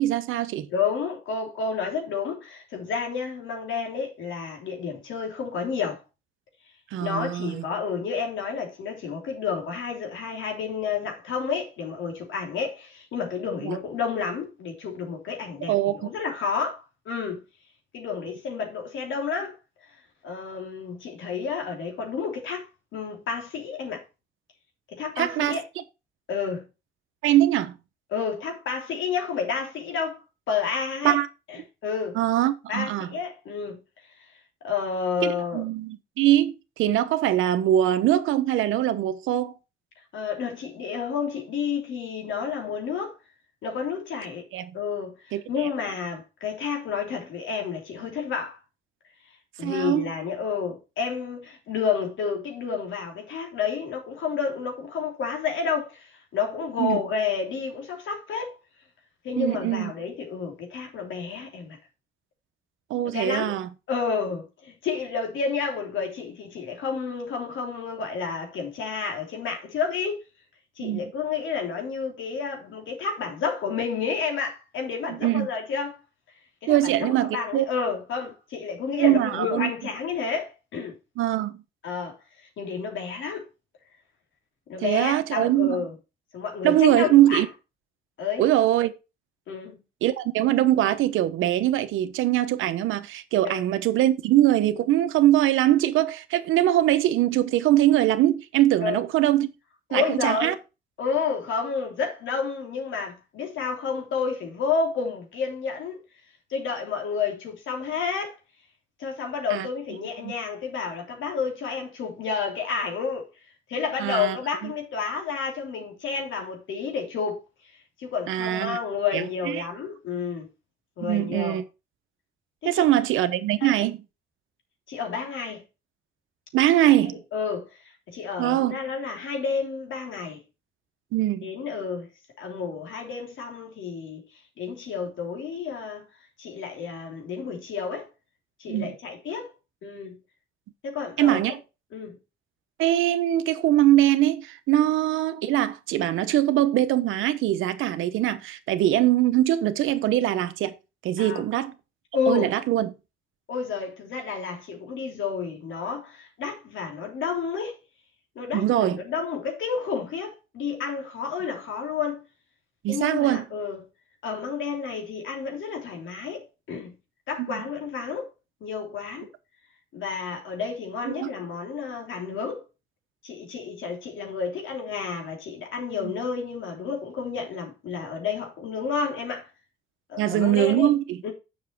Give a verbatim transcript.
Thì ra sao chị? Đúng, cô cô nói rất đúng. Thực ra nhá, Măng Đen ấy là địa điểm chơi không có nhiều. Nó chỉ Ờ. có ừ, như em nói là ch nó chỉ có cái đường có hai d hai hai bên, ơ, rặng thông ấy, để mọi người chụp ảnh ấy, nhưng mà cái đường ấy nó Dạ. cũng đông lắm, để chụp được một cái ảnh đẹp thì cũng Ồ. rất là khó. Ừm, cái đường đấy xe mật độ xe đông lắm. Ờm, chị thấy á, ở đấy có đúng một cái thác, ừm, Pa Sĩ em ạ. Cái thác Pa Thác Sĩ Pa ấy. Sĩ. Ừ. Quen thế nhỉ? Ừ, thác Pa Sĩ nhá, không phải đa sĩ đâu, P-A Pa ấy. Ừ, ờ, ờ, Pa Sĩ ờ. ấy, ừm. Cái đợt, Ờ ừm, đi thì nó có phải là mùa nước không hay là nó là mùa khô? Ờ, đợt chị đi ờ, hôm chị đi thì nó là mùa nước, nó có nước Thế thì chảy. đẹp, Ừ, thế thì đẹp. nhưng mà cái thác nói thật với em là chị hơi thất vọng. Vì Sao? là nhá ừ, em đường từ cái đường vào cái thác đấy nó cũng không đơn nó cũng không quá dễ đâu, nó cũng Ừm. gồ ghề, đi cũng xóc xóc phết. Thế nhưng Ừm, mà ừm. vào đấy thì, ừ, cái thác nó bé em ạ. Ô, Nó bé thế lắm. à? Ừ, chị đầu tiên nha, buồn cười, chị thì chị lại không không không, gọi là, kiểm tra ở trên mạng trước ấy. Chị lại Ừm. cứ nghĩ là nó như cái, a, ừm, cái thác Bản Dốc của mình ấy em ạ. Em đến Bản Dốc bao Ừm. giờ chưa? Cái Chưa thác chị Bản ạ, Dốc nhưng mà Đồng cái Bằng ấy, khu ờ, không, chị lại cứ nghĩ là khu nó mà ở bự bên hoành tráng như thế. Ờ. Ờ, nhưng đến nó bé lắm. Nó Thế á? bé, Trời ơi, xong nhưng mà ừ, xong mọi người đông tranh người nhau không chụp ảnh. chị? Ôi Ấy. giời ôi! Ừm. Ý là nếu mà đông quá thì, kiểu, bé như vậy thì tranh nhau chụp ảnh á mà, kiểu, ảnh mà chụp lên dính người thì cũng không có ấy lắm. Chị có thế nếu mà hôm đấy chị chụp thì không thấy người lắm, em tưởng là nó cũng Ừ. không đông, lại Ôi cũng chán giời! ác. Ừ, không, rất đông, nhưng mà biết sao không? Tôi phải vô cùng kiên nhẫn, tôi đợi mọi người chụp xong hết, cho xong bắt đầu À, tôi mới phải nhẹ nhàng tôi bảo là "Các bác ơi, cho em chụp nhờ cái ảnh." Thế là bắt đầu À. các bác ấy mới tóa ra cho mình chen vào một tí để chụp, chứ còn không À, á, người khéo nhiều thế. lắm. Ừm, người Ừm, ừm. nhiều. Thế Thế xong là chị chị ở đấy mấy ngày? Chị ở ba ngày. ba ngày? Ừ, chị ở thực ra Wow! nó là hai đêm ba ngày. Ừm. Đến ừ, s ờ, ngủ hai đêm xong thì đến chiều tối, ơ, chị lại, à đến buổi chiều ấy, chị lại Ừm. chạy tiếp. Ừm, thế còn Em bảo ở nhá cái ừm. cái cái khu Măng Đen ấy, nó ý là chị bảo nó chưa có bông bê tông hóa ấy thì giá cả đấy thế nào? Tại vì em hôm trước đợt trước em có đi Đà Lạt chị ạ, cái gì À. cũng đắt, ôi là Ừ. đắt luôn. Ôi giời, thực ra Đà Lạt chị cũng đi rồi, nó đắt và nó đông ấy, nó đắt Đúng và rồi. nó đông một cách kinh khủng khiếp, đi ăn khó ơi là khó luôn. Chính Thế xác nhưng mà luôn. ừ, ở Măng Đen này thì ăn vẫn rất là thoải mái, các quán Ừm. vẫn vắng, nhiều quán. Và ở đây thì ngon nhất là món, ơ, gà nướng. Chị chị ch chị là người thích ăn gà và chị đã ăn nhiều Ừm. nơi nhưng mà đúng là cũng công nhận là là ở đây họ cũng nướng ngon em ạ. Ở Gà ở rừng Măng nướng, Đen đúng không ấy. chị? Ừm.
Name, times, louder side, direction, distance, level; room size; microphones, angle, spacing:
voice 1, 0.0-0.7 6.9-7.6 13.6-13.8 15.7-16.1 25.2-25.6 27.2-27.8 31.0-31.3 32.1-33.1 35.2-39.5 44.5-44.7 45.3-45.4 49.6-50.0 56.8-57.0 59.4-59.9 62.9-63.7 70.8-71.1 75.1-75.5 76.7-77.6 79.0-79.7 81.2-81.6 84.8-85.8 86.6-87.5 88.4-88.9 90.0-99.5 99.9-100.5 109.5-109.7 110.2-110.3 114.0-114.4 114.6-114.7 118.3-118.8 119.1-119.6 121.0-121.6 122.6-124.0 126.5-127.2 128.4-128.8 131.1-131.5 138.7-138.9 141.2-141.6 142.8-150.7 151.0-151.7 152.3-152.9 158.5-159.0 162.8-163.4 167.4-167.6 171.0-171.3 176.0-176.1 180.2-181.2, right 13 dB, 85° right, 1.0 m, -22 dB
voice 2, 0.7-6.0 7.0-17.4 17.9-19.5 20.2-22.7 22.9-24.0 24.9-25.6 26.3-26.7 28.1-31.2 31.5-32.2 32.7-33.8 34.6-35.6 40.1-43.2 43.6-44.5 44.7-48.6 49.6-58.6 59.2-61.8 63.0-63.6 63.9-70.2 70.8-76.0 76.6-81.0 81.8-82.2 82.6-83.5 84.7-85.9 86.3-87.4 88.2-88.4 89.5-89.8 93.4-93.6 98.8-99.0 99.9-100.6 101.0-106.0 106.5-108.4 109.0-113.3 113.7-117.4 118.0-120.5 121.0-121.6 122.6-122.9 123.6-123.7 124.9-125.6 127.0-130.4 131.4-132.1 132.4-134.3 134.6-136.0 136.4-138.1 138.6-139.5 139.8-140.2 140.8-141.4 141.9-142.2 144.8-144.9 151.2-151.4 152.1-152.5 153.5-157.8 158.3-162.2 162.9-163.8 164.2-166.9 167.3-168.3 168.6-169.3 169.9-172.6 173.2-179.5 180.1-180.9 181.2-181.3, left 6 dB, 75° left, 3.3 m, -30 dB
7.4 x 6.1 x 4.6 m
cardioid pair, 90°, 20 cm